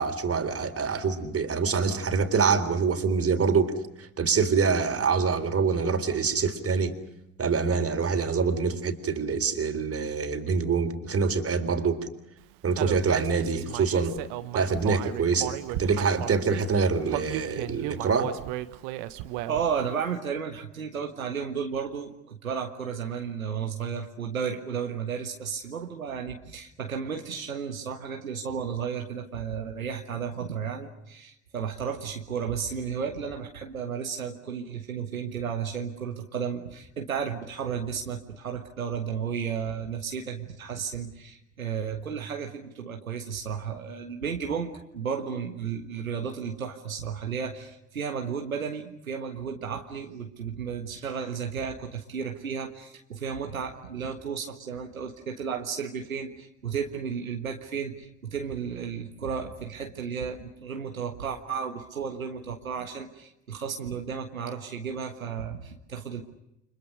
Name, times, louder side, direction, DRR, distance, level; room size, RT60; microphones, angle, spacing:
voice 1, 0.0-3.7 4.2-6.9 7.4-12.0 12.6-14.2 14.5-18.3, right 5 dB, 35° right, 7 dB, 3.8 m, -25 dB
Human voice, 12.8-16.7 17.1-19.8, right 15 dB, 65° right, 1.4 m, -35 dB
voice 2, 19.5-66.2, right 7 dB, 85° right, 3 dB, 1.6 m, -33 dB
30.0 x 25.5 x 6.5 m, 0.84 s
figure-of-eight pair, 55°, 40 cm